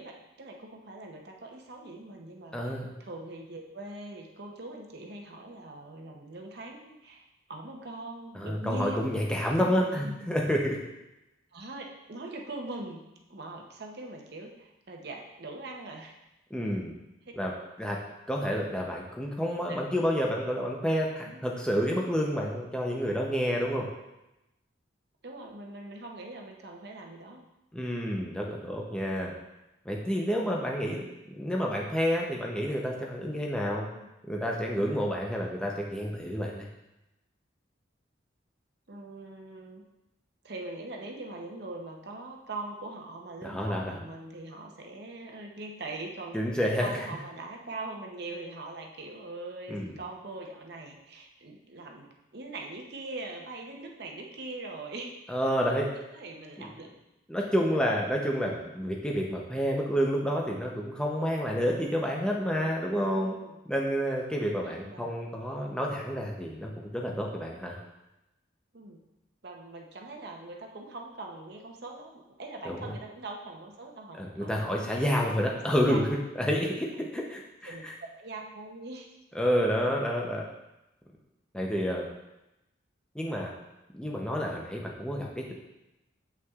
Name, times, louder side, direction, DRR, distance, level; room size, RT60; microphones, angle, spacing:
voice 1, 0.0-7.2 7.5-9.1 9.6-10.1 11.5-13.0 13.3-16.1 17.2-17.3 19.7-19.8 21.3-21.4 25.2-27.4 33.9-34.1 38.9-39.8 40.4-46.4 46.8-52.1 52.3-55.3 55.9-56.9 57.4-57.5 63.2-63.6 64.6-65.1 68.7-69.0 69.4-75.0 75.3-76.1 77.6-77.8 78.2-79.1, right 2 dB, 55° right, 1 dB, 0.7 m, -42 dB
voice 2, 2.5-2.9 8.3-10.8 16.5-16.9 17.4-17.5 17.8-18.0 18.3-23.9 27.7-29.3 29.9-33.9 34.3-36.7 43.4-43.9 46.3-47.1 49.7-50.0 55.3-55.9 56.6-56.7 57.3-63.4 63.7-67.8 72.6-72.9 74.2-76.1 76.4-77.9 79.3-80.4 81.5-82.1 83.1-83.5 83.9-85.5, equal, 5° left, -2 dB, 0.6 m, -29 dB
7.6 x 5.7 x 2.4 m, 0.95 s
head